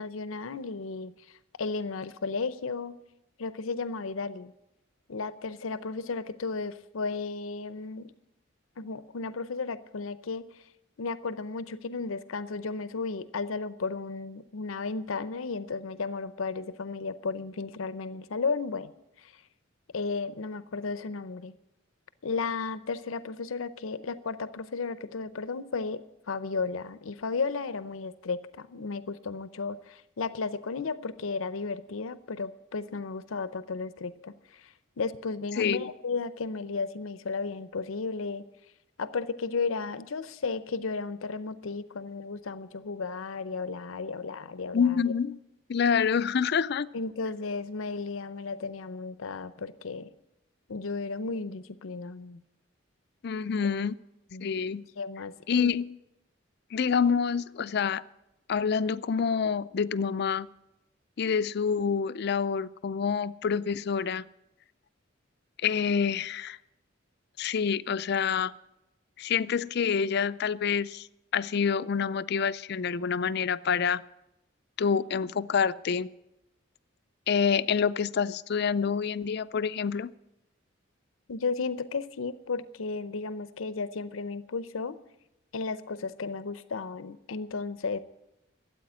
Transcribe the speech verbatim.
nacional y el himno del colegio, creo que se llama Vidali. La tercera profesora que tuve fue mm, una profesora con la que me acuerdo mucho que en un descanso yo me subí al salón por un- una ventana y entonces me llamaron padres de familia por infiltrarme en el salón. Bueno, eh, no me acuerdo de su nombre. La tercera profesora que, la cuarta profesora que tuve, perdón, fue Fabiola. Y Fabiola era muy estricta. Me gustó mucho la clase con ella porque era divertida, pero pues no me gustaba tanto lo estricta. Después vino Sí, Mérida, que Mérida sí me hizo la vida imposible. Aparte que yo era, yo sé que yo era un terremotico, a mí me gustaba mucho jugar y hablar y hablar y hablar. ujú, claro. Entonces Mérida me la tenía montada porque yo era muy indisciplinada. Ujú, sí. ¿Qué más? Y Y digamos, o sea, hablando como de tu mamá y de su labor como profesora, eh, sí, o sea, ¿sientes que ella tal vez ha sido una motivación de alguna manera para tú enfocarte eh, en lo que estás estudiando hoy en día, por ejemplo? yo siento que sí, porque digamos que ella siempre me impulsó en las cosas que me gustaban. Entonces,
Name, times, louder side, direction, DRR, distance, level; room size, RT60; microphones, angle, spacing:
voice 1, 0.0-3.0 3.4-4.5 5.1-8.1 8.8-10.6 11.0-18.9 19.2-19.4 19.9-21.6 22.2-38.4 39.0-45.0 46.9-50.1 50.7-52.4 54.3-54.6 55.0-55.7 81.3-85.0 85.5-88.0, left 4 dB, 90° left, 14 dB, 0.6 m, -34 dB
voice 2, 35.6-35.9 44.7-45.4 45.7-46.9 53.2-54.0 54.4-54.8 55.5-55.9 56.7-58.0 58.5-60.5 61.2-64.2 65.6-66.6 67.4-68.5 69.2-71.1 71.3-74.0 74.8-76.1 77.3-80.1, left 6 dB, 55° left, 15 dB, 0.4 m, -27 dB
13.0 x 8.4 x 9.5 m, 0.90 s
head